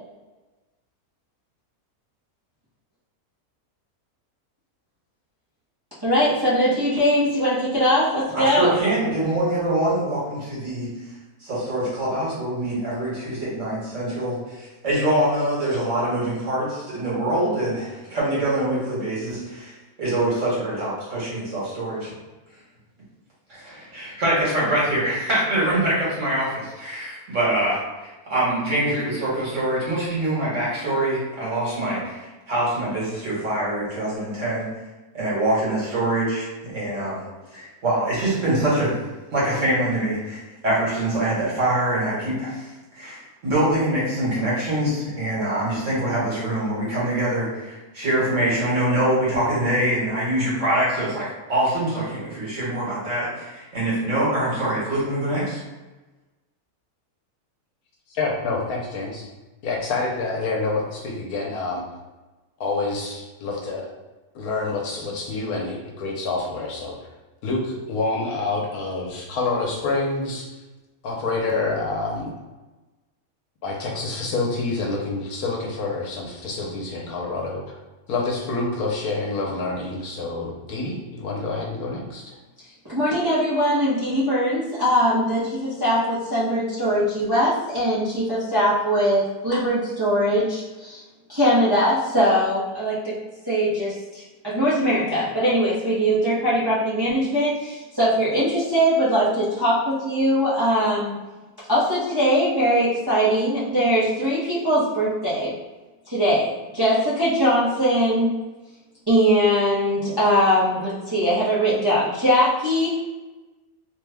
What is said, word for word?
All right, so no to you, James. You want to kick it off? Let's go. I sure can. Good morning, everyone. Welcome to the Self-Storage Clubhouse, where we meet every Tuesday at nine Central. As you all know, there's a lot of moving parts in the world, and coming together on a weekly basis is always such a good time, especially in self-storage. Trying to catch my breath here. I had to run back up to my office. But uh, I'm James with Storco Storage. Most of you know my backstory. I lost my house and my business to a fire in two thousand ten, and I walked into storage, and um, wow, it's just been such a like a family to me ever since I had that fire, and I keep building, making some connections, and uh, I'm just thankful to have this room where we come together, share information. I know Noah will be talking today, and I use your product, so it's like awesome. So I can't wait for you to share more about that. And if no, or I'm sorry, if Luke will go next. Yeah, no, thanks, James. Yeah, excited to hear Noah speak again. Um, always love to learn what's what's new and great software. So Luke Wong out of Colorado Springs, operator um, by Texas facilities, and looking still looking for some facilities here in Colorado. Love this group, love sharing, love learning. So Dee, you want to go ahead and go next? Good morning, everyone. I'm Dee Dee Burns, um, the Chief of Staff with Sunbird Storage U S and Chief of Staff with Bluebird Storage Canada. So I like to say just of North America. But anyways, we do third-party property management. So if you're interested, would love to talk with you. Um, also today, very exciting, there's three people's birthday today. Jessica Johnson, and um, let's see, I have it written down. Jackie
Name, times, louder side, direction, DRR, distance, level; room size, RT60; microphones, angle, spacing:
voice 1, 6.0-8.8 82.9-91.0 91.3-93.1 93.5-101.1 101.7-105.5 106.1-108.3 109.1-112.9, equal, 20° right, -10 dB, 0.6 m, -21 dB
voice 2, 8.3-10.9 11.4-19.7 20.0-22.1 23.5-34.7 35.1-37.3 37.5-39.0 39.3-42.7 42.9-55.6, right 1 dB, 55° right, -7 dB, 1.6 m, -24 dB
voice 3, 58.1-59.3 59.6-61.8 62.6-63.9 64.3-67.0 67.4-70.5 71.0-72.3 73.6-77.7 78.1-82.4, left 3 dB, 80° left, -2 dB, 1.2 m, -27 dB
3.2 x 2.2 x 3.3 m, 1.1 s
omnidirectional pair, 1.6 m